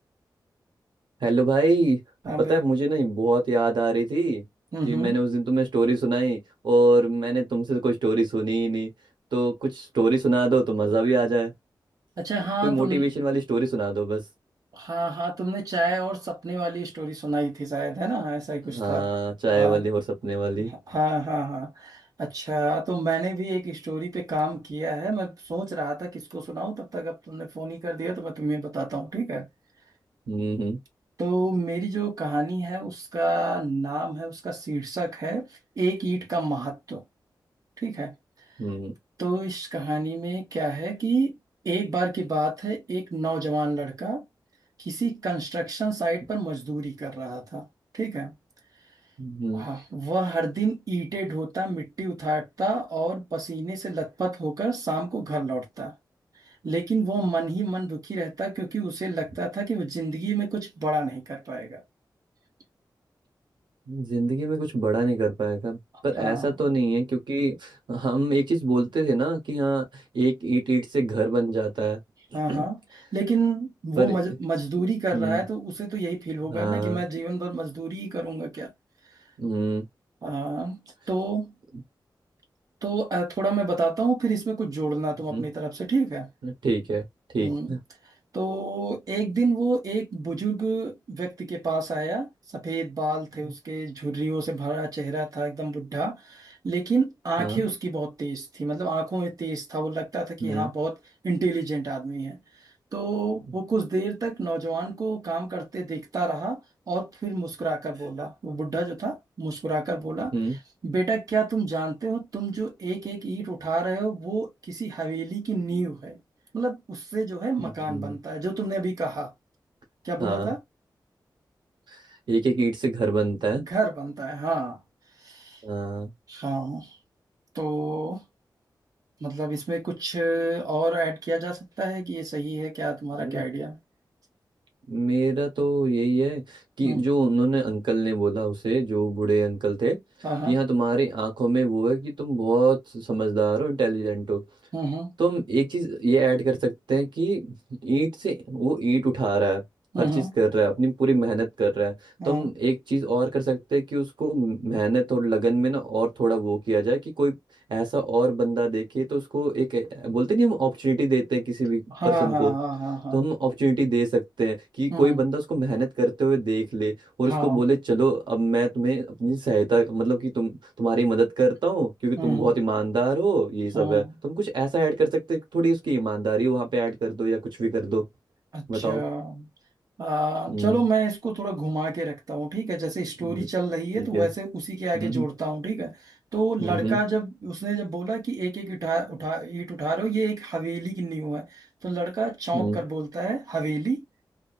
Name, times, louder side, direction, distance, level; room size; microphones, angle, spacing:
voice 1, 1.2-2.0 2.3-4.4 4.8-8.9 9.3-11.5 12.6-14.2 18.7-20.7 30.3-30.8 38.6-38.9 49.2-49.7 63.9-72.0 72.5-72.6 74.0-74.1 75.1-75.4 76.5-77.0 79.4-79.8 85.3-85.5 86.4-87.0 87.3-87.8 97.4-97.6 100.4-100.7 110.3-110.6 117.9-118.1 120.2-120.5 121.9-122.0 122.3-123.6 125.6-126.1 133.1-133.4 134.9-140.0 140.5-144.4 145.2-147.5 147.8-149.6 150.0-157.4 157.7-162.5 163.1-178.1 178.7-179.0 180.5-180.8 183.2-183.4 184.0-184.3 184.9-185.3 186.6-187.0 192.5-192.8, right 3 dB, 80° right, 0.9 m, -24 dB
voice 2, 2.2-2.6 4.7-5.2 12.2-13.1 14.7-19.1 19.5-19.8 20.6-29.5 31.2-35.5 35.8-37.0 37.8-38.1 39.2-41.3 41.6-44.2 44.8-47.6 47.9-48.3 49.5-55.9 56.6-61.8 66.2-66.5 72.3-72.8 73.1-78.7 80.2-80.8 81.1-81.5 82.8-86.3 87.4-87.7 88.3-101.0 101.2-102.4 102.9-106.6 106.9-110.6 110.8-116.2 116.5-119.3 120.0-120.6 123.5-124.8 125.2-125.6 126.3-126.9 127.5-128.2 129.2-133.8 136.8-137.0 140.2-140.6 144.7-145.1 149.9-150.3 152.2-152.5 161.9-163.2 164.9-165.2 167.3-167.6 172.2-172.5 173.7-174.1 178.5-179.4 180.0-194.0, right 3 dB, 50° right, 0.9 m, -28 dB
2.7 x 2.5 x 2.4 m
wide cardioid pair, 160°, 8 cm